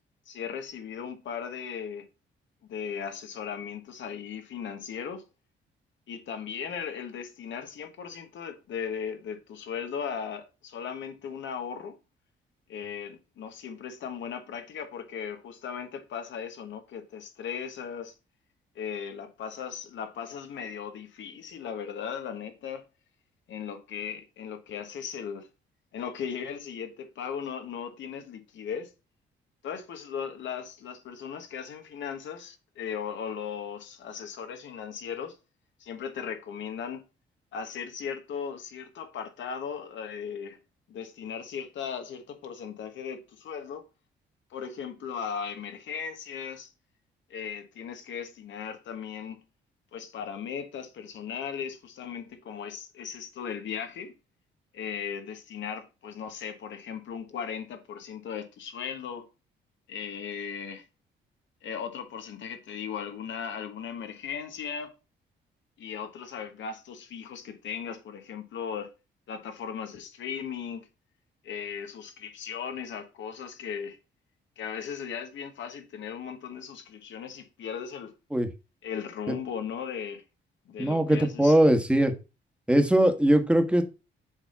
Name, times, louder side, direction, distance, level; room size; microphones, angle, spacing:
voice 1, 0.3-2.1 2.7-5.2 6.1-12.0 12.7-18.1 18.7-22.9 23.5-25.5 25.9-28.9 29.6-35.4 35.8-37.0 37.5-40.6 40.9-43.8 44.5-46.7 47.3-49.4 49.9-54.1 54.7-59.3 59.9-60.8 61.6-64.9 65.8-68.9 69.3-70.9 71.4-74.0 74.6-78.1 78.8-80.2 80.6-81.6, left 7 dB, 70° left, 1.4 m, -37 dB
voice 2, 80.8-82.1 82.7-83.8, right 1 dB, 5° right, 1.3 m, -21 dB
7.2 x 3.4 x 5.6 m
cardioid pair, 90°, 20 cm